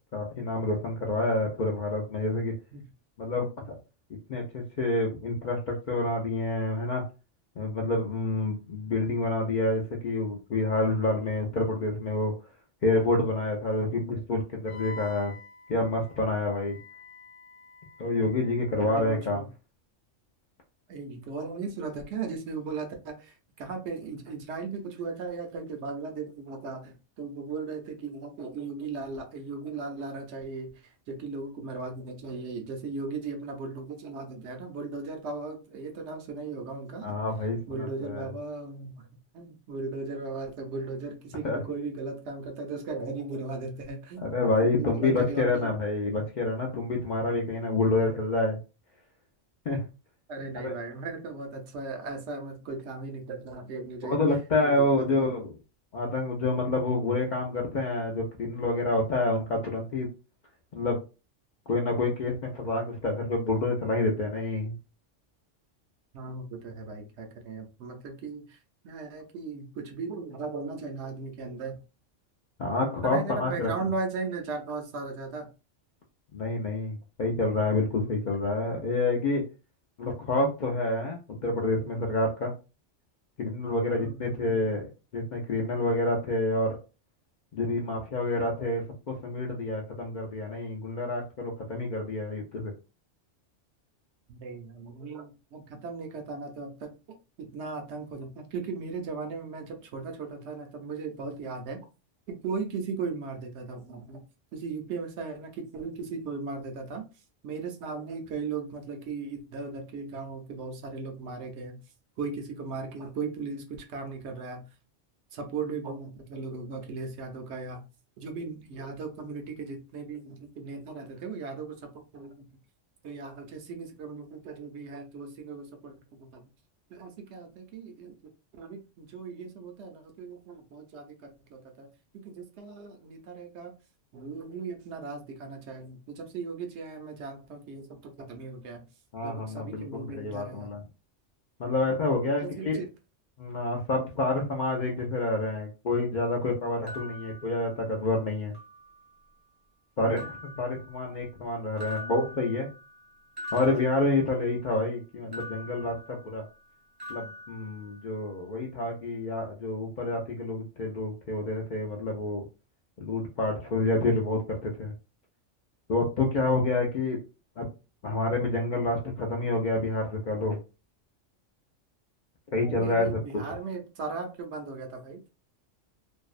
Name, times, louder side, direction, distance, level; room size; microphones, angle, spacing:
voice 1, 0.1-2.5 3.2-3.5 4.3-7.0 7.6-12.3 12.8-15.3 15.7-16.8 18.0-19.4 37.0-38.3 41.4-41.6 44.2-48.6 49.7-49.8 50.6-50.7 54.0-55.5 55.9-60.1 60.7-61.0 61.7-64.7 72.6-73.7 76.3-79.4 80.0-82.5 83.4-84.9 85.1-86.8 87.5-92.7 139.1-140.8 141.6-142.8 143.4-148.5 150.0-152.7 153.5-156.4 157.1-162.4 163.0-164.9 165.9-167.2 167.6-167.7 168.0-170.6 172.5-173.1, left 2 dB, 60° left, 0.5 m, -28 dB
Wind instrument woodwind instrument, 14.7-19.3, left 3 dB, 85° left, 0.9 m, -47 dB
voice 2, 18.9-19.5 20.9-37.2 37.7-39.1 39.3-45.7 50.3-54.2 54.6-55.4 66.1-71.8 73.0-75.5 83.9-84.8 94.3-96.9 97.4-101.8 102.3-104.2 104.5-107.0 107.4-111.8 112.2-114.7 115.3-117.8 118.2-122.5 123.0-126.4 126.9-128.2 128.5-131.9 132.1-133.7 134.1-138.9 139.2-140.7 142.3-142.9 150.0-150.3 172.6-175.2, right 4 dB, 70° right, 0.9 m, -37 dB
sound 1, 146.9-148.1 148.5-149.3 150.2-151.4 151.8-154.7 155.3-156.7 157.0-158.3, left 1 dB, 25° right, 0.5 m, -44 dB
2.6 x 2.1 x 2.3 m
omnidirectional pair, 1.3 m